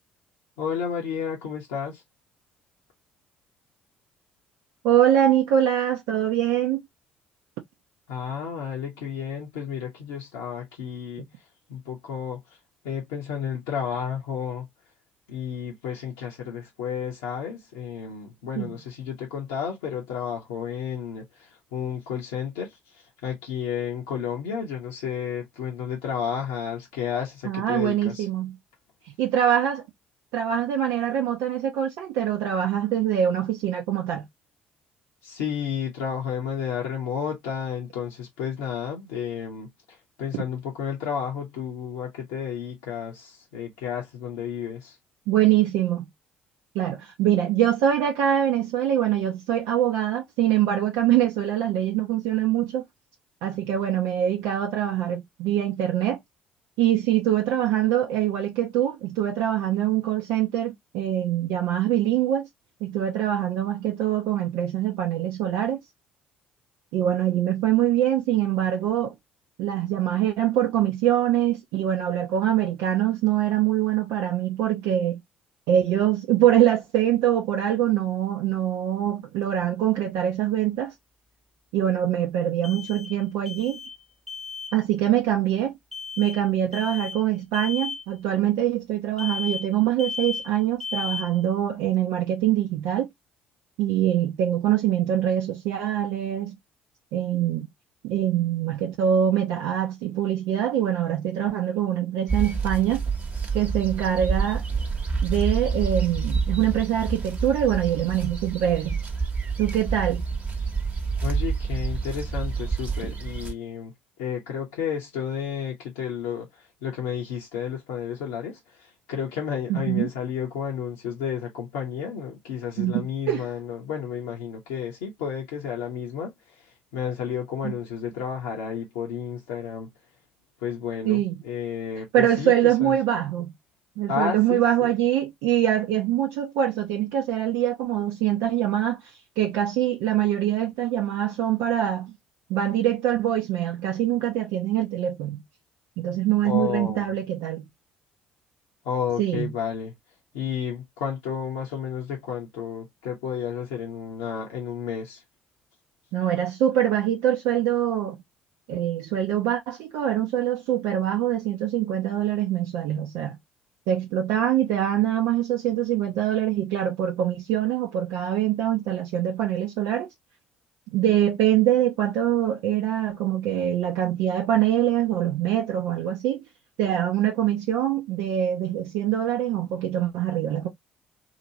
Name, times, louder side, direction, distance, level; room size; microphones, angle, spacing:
voice 1, 0.6-2.0 8.1-11.3 11.7-12.4 12.8-14.7 15.3-28.2 35.2-44.9 111.2-113.9 114.2-126.3 126.9-129.9 130.6-132.5 132.8-132.9 134.1-135.0 146.4-147.1 148.8-149.9 150.3-155.2, left 7 dB, 70° left, 0.9 m, -32 dB
voice 2, 4.8-6.8 18.6-18.7 27.4-28.6 29.2-29.8 30.3-34.3 45.3-46.1 46.7-52.8 53.4-56.2 56.8-62.5 62.8-65.8 66.9-69.2 69.6-75.2 75.7-80.9 81.7-83.8 84.7-85.7 86.2-93.1 93.8-96.6 97.1-97.7 98.0-103.0 103.5-104.6 105.2-109.0 109.6-110.2 113.0-113.1 119.7-120.1 122.8-123.5 127.6-127.7 131.0-131.4 132.1-133.5 134.0-139.0 139.4-142.1 142.5-145.4 146.0-147.7 149.2-149.5 156.1-158.2 158.7-163.4 163.9-170.1 170.9-176.4 176.8-180.7, right 11 dB, 65° right, 0.6 m, -24 dB
sound 1, 79.4-79.5 82.6-83.2 83.5-84.0 84.3-84.8 85.9-86.4 86.7-87.2 87.5-88.0 89.2-89.7 90.0-90.5 90.8-91.4, left 5 dB, 5° left, 0.8 m, -34 dB
sound 2, 102.3-113.5, right 5 dB, 30° right, 1.1 m, -28 dB
2.9 x 2.6 x 2.6 m
figure-of-eight pair, 50°, 5 cm